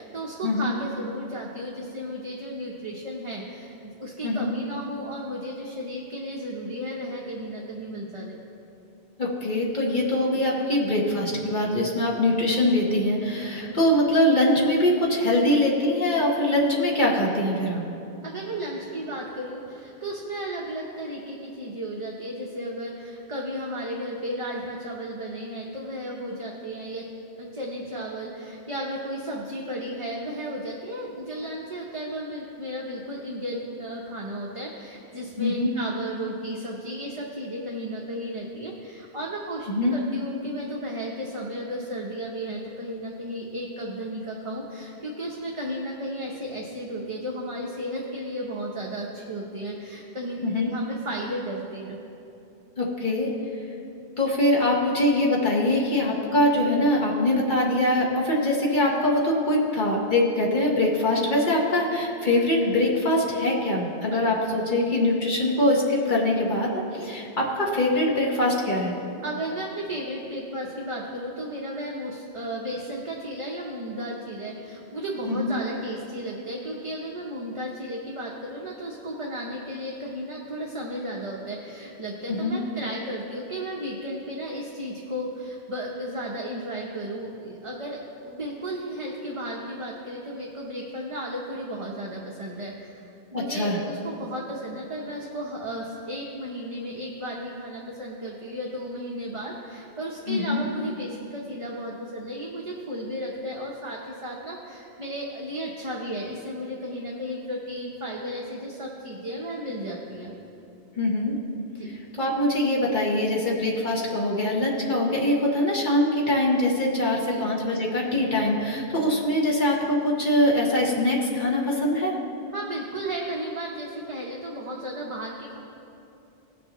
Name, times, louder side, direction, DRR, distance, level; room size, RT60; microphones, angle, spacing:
voice 1, 0.0-3.7 4.0-8.4 18.2-27.0 27.4-52.0 64.1-64.2 69.2-110.3 111.7-111.9 117.1-117.5 122.5-125.6, equal, 35° right, -3 dB, 0.9 m, -34 dB
voice 2, 9.2-17.8 35.4-35.7 39.7-40.0 50.4-50.7 52.8-53.3 54.2-69.0 75.3-75.6 82.3-82.6 93.3-93.8 100.3-100.6 111.0-111.3 111.9-122.2, left 1 dB, 50° left, -3 dB, 1.4 m, -23 dB
19.5 x 6.5 x 3.0 m, 2.9 s
omnidirectional pair, 1.1 m